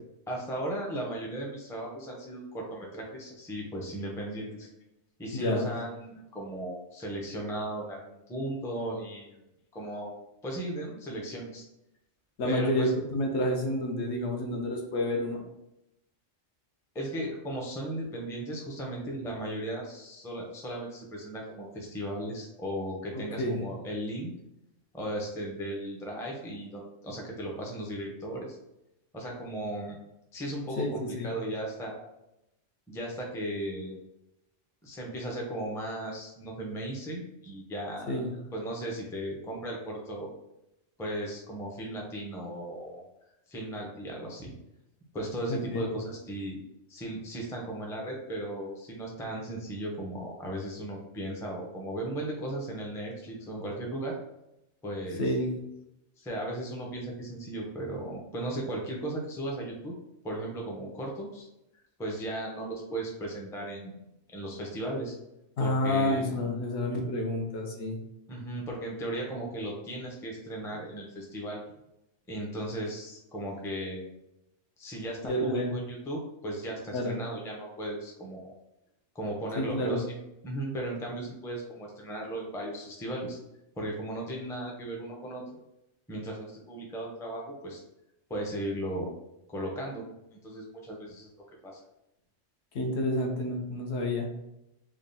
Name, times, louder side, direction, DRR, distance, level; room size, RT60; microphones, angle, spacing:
voice 1, 0.3-4.7 5.2-9.4 9.7-11.7 12.4-12.9 16.9-24.3 24.9-28.6 29.1-30.0 30.3-32.1 32.9-34.0 34.8-38.2 38.5-40.3 41.0-43.0 43.5-44.5 45.1-46.6 46.9-54.1 54.8-55.2 56.2-59.9 60.2-61.5 62.0-64.0 64.3-65.2 65.6-66.5 68.3-71.6 72.3-74.1 74.8-78.5 79.1-80.0 80.4-83.4 83.8-85.6 86.1-87.8 88.3-89.1 89.5-90.0 90.3-91.3 91.6-91.8, right 1 dB, 5° left, -1 dB, 0.4 m, -36 dB
voice 2, 5.3-5.7 12.4-15.4 23.1-23.7 30.8-31.3 38.1-38.3 45.5-45.8 55.2-55.5 65.6-68.0 70.7-70.8 75.3-75.8 76.9-77.1 79.6-80.0 92.7-94.3, left 1 dB, 70° left, 2 dB, 1.0 m, -29 dB
3.5 x 2.2 x 3.9 m, 0.87 s
omnidirectional pair, 1.2 m